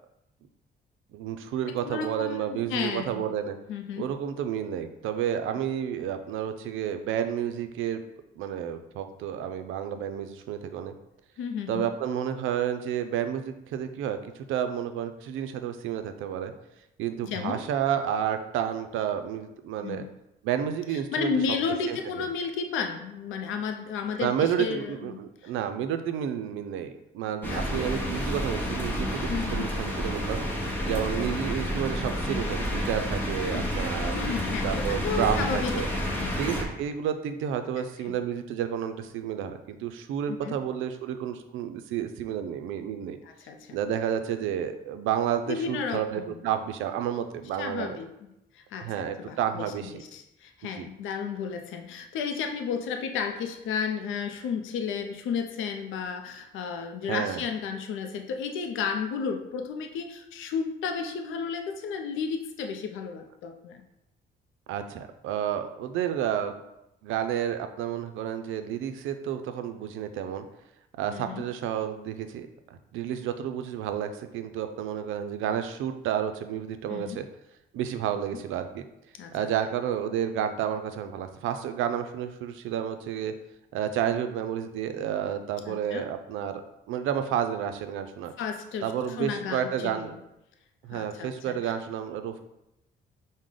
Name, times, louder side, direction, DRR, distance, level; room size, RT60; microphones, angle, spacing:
voice 1, 1.1-3.6 4.0-8.0 8.4-10.9 11.7-16.5 17.0-20.0 20.4-21.6 21.9-22.3 24.2-30.4 30.8-34.1 34.4-35.8 36.3-43.2 43.7-48.0 48.8-50.0 50.6-50.9 57.0-57.4 64.7-66.6 67.0-70.4 71.0-77.2 77.7-78.8 79.3-83.3 83.7-86.6 86.9-88.3 88.8-90.1 90.8-92.4, right 9 dB, 85° right, 8 dB, 0.4 m, -31 dB
voice 2, 1.6-3.2 3.7-4.1 11.4-11.9 17.2-17.6 19.8-20.1 20.9-25.2 25.4-25.5 27.5-27.6 29.3-29.7 31.2-31.3 33.4-33.8 34.1-35.7 36.0-36.3 38.0-38.1 40.3-40.6 43.2-43.8 45.5-46.4 47.6-48.3 48.5-63.8 71.1-71.5 76.9-77.2 79.2-79.5 85.7-86.0 88.4-88.9 89.2-90.2 90.9-91.7, left 6 dB, 80° left, 5 dB, 0.5 m, -33 dB
sound 1, 27.4-36.6, equal, 10° left, 0.9 m, -30 dB
4.8 x 2.1 x 3.7 m, 0.86 s
cardioid pair, 90°, 20 cm